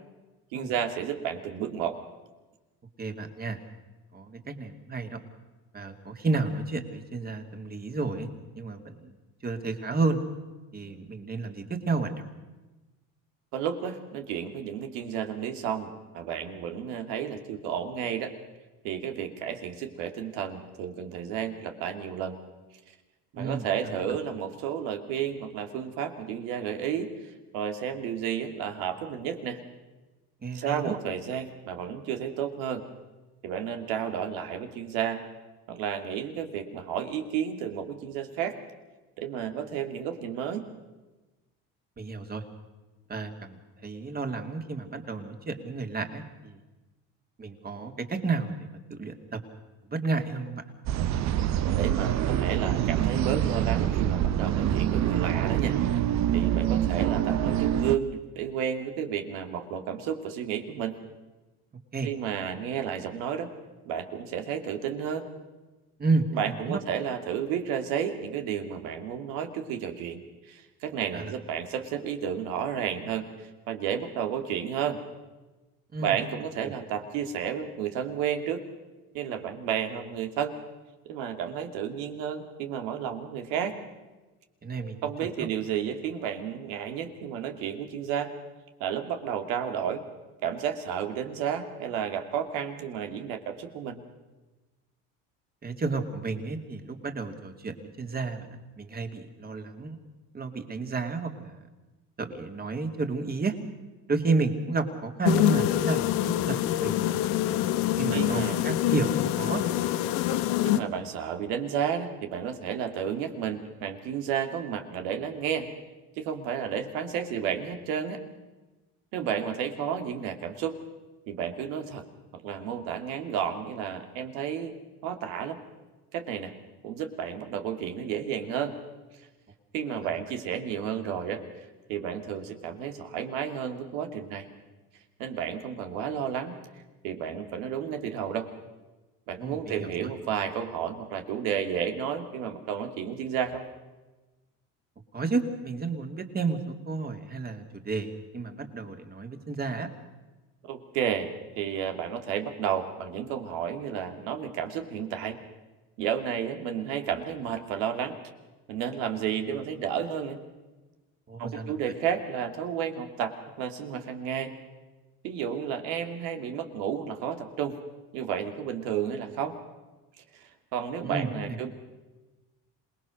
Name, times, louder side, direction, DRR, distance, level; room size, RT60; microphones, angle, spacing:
voice 1, 0.5-2.0 13.5-18.3 18.8-22.4 23.3-29.6 30.5-32.8 33.4-35.2 35.7-38.6 39.2-40.6 51.8-55.7 56.3-61.0 62.0-63.5 63.8-65.3 66.3-75.0 76.0-78.6 79.1-80.5 81.1-83.8 85.0-88.3 88.8-90.0 90.4-94.0 108.1-108.7 110.3-115.7 116.2-118.2 119.1-120.8 121.3-122.0 122.3-124.7 125.0-125.6 126.1-126.5 126.8-128.8 129.2-129.3 129.7-131.4 131.9-134.5 135.2-136.6 137.0-138.5 139.3-143.6 150.6-155.4 156.0-158.1 158.7-160.4 161.4-164.5 165.2-167.8 168.1-169.6 170.3-170.4 170.7-171.7, right 8 dB, 80° right, 6 dB, 2.6 m, -32 dB
voice 2, 3.0-3.6 4.1-5.2 5.7-8.3 8.5-9.1 9.4-10.2 10.7-12.2 23.4-23.7 24.1-24.2 30.4-31.0 42.0-42.4 43.1-43.6 43.8-46.6 47.4-49.4 49.9-50.6 61.9-62.1 66.0-66.8 71.1-71.3 75.9-76.1 76.6-76.7 84.6-85.0 85.4-85.5 95.6-100.0 100.3-101.6 102.2-103.5 104.1-106.0 106.5-107.2 108.0-109.6 130.0-130.1 139.4-139.9 145.1-149.9 161.3-161.7 171.0-171.7, right 3 dB, 25° right, 6 dB, 2.7 m, -31 dB
sound 1, 50.9-58.0, right 11 dB, 55° right, 1.0 m, -26 dB
sound 2, 105.2-110.8, left 13 dB, 80° left, 1.3 m, -25 dB
27.0 x 19.5 x 6.5 m, 1.2 s
supercardioid pair, 105°, 34 cm